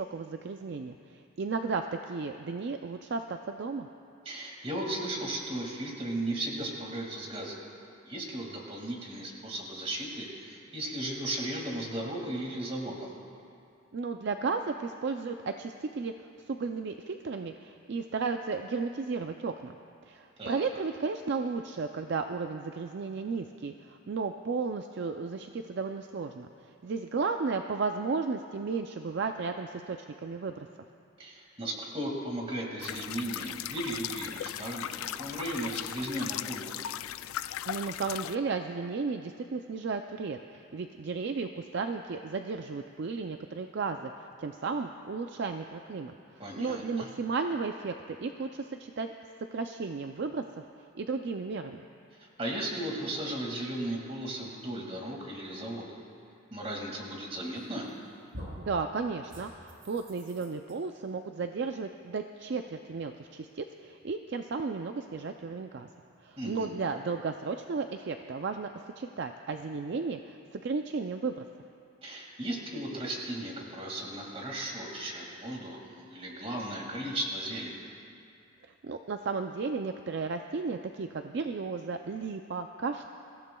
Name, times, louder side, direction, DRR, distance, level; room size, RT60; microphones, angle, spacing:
voice 1, 0.0-3.9 13.9-19.7 20.1-26.5 26.8-30.0 30.2-30.7 37.7-44.1 44.4-49.1 49.5-50.6 50.9-51.8 58.6-65.9 66.2-71.4 78.6-83.1, right 4 dB, 55° right, 6 dB, 0.4 m, -34 dB
voice 2, 4.3-7.6 8.0-13.1 20.4-20.7 31.2-36.9 46.4-47.1 52.1-55.9 56.5-57.9 66.4-66.7 72.0-77.9, right 1 dB, 30° right, -1 dB, 2.0 m, -36 dB
sound 1, 32.8-38.4, left 12 dB, 90° left, 0.3 m, -37 dB
sound 2, 57.6-58.0 58.3-58.7 59.3-60.7, equal, 75° right, 3.4 m, -45 dB
24.0 x 15.0 x 2.3 m, 2.5 s
head